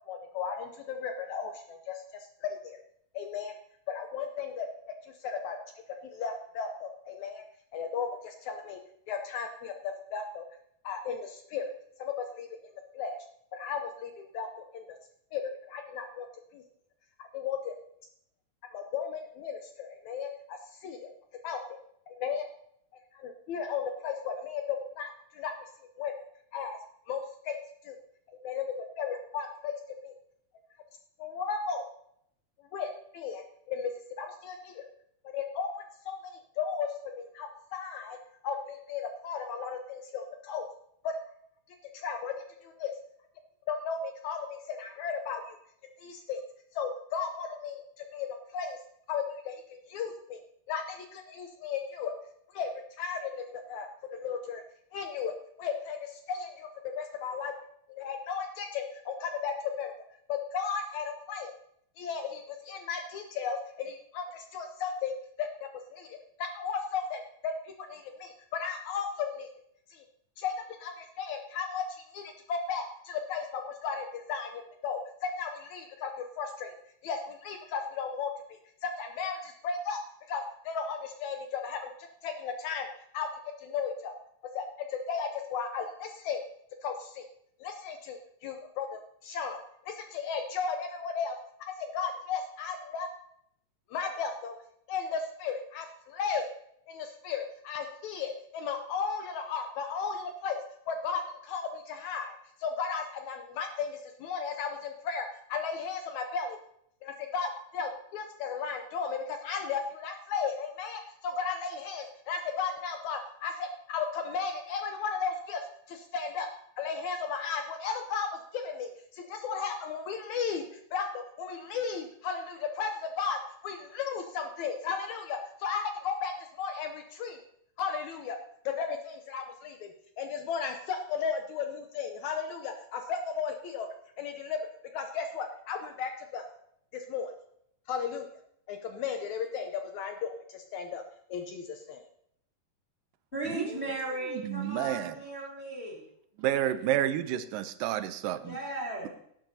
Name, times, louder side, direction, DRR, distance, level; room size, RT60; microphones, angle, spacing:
voice 1, 0.1-2.8 3.1-3.5 3.9-5.6 6.1-7.4 7.7-8.8 9.1-10.5 10.8-11.7 12.0-12.5 12.9-13.2 13.5-14.9 15.3-15.4 15.7-16.3 16.5-16.6 17.2-17.7 18.7-21.1 21.4-21.6 22.1-22.5 23.1-25.5 26.0-26.1 26.5-26.8 27.1-27.6 27.8-28.0 28.3-29.8 30.0-30.1 31.2-31.8 32.7-33.9 34.2-34.8 35.2-35.7 36.1-38.2 38.4-40.6 41.0-41.2 41.9-42.9 43.7-45.6 46.0-46.4 46.7-48.8 49.1-50.4 50.7-52.1 52.5-54.6 54.9-55.3 55.6-57.5 57.9-59.9 60.3-61.6 62.0-69.5 69.9-70.0 70.4-70.5 70.8-71.9 72.1-76.7 77.0-78.3 78.8-80.0 80.3-82.9 83.1-83.3 83.6-84.2 84.5-86.4 86.8-87.2 87.6-93.1 93.9-94.6 94.9-96.5 96.9-100.6 100.9-106.6 107.0-115.6 115.9-116.5 116.8-127.4 127.8-128.4 128.7-129.9 130.2-133.9 134.2-134.7 134.9-136.5 136.9-137.3 137.9-138.3 138.7-141.0 141.3-142.0, left 6 dB, 75° left, 5 dB, 1.8 m, -35 dB
voice 2, 143.3-146.0 148.4-149.1, right 1 dB, 35° left, -3 dB, 1.0 m, -36 dB
voice 3, 144.3-145.1 146.4-148.6, right 12 dB, 85° right, 12 dB, 2.3 m, -30 dB
18.0 x 11.0 x 2.8 m, 0.72 s
omnidirectional pair, 3.9 m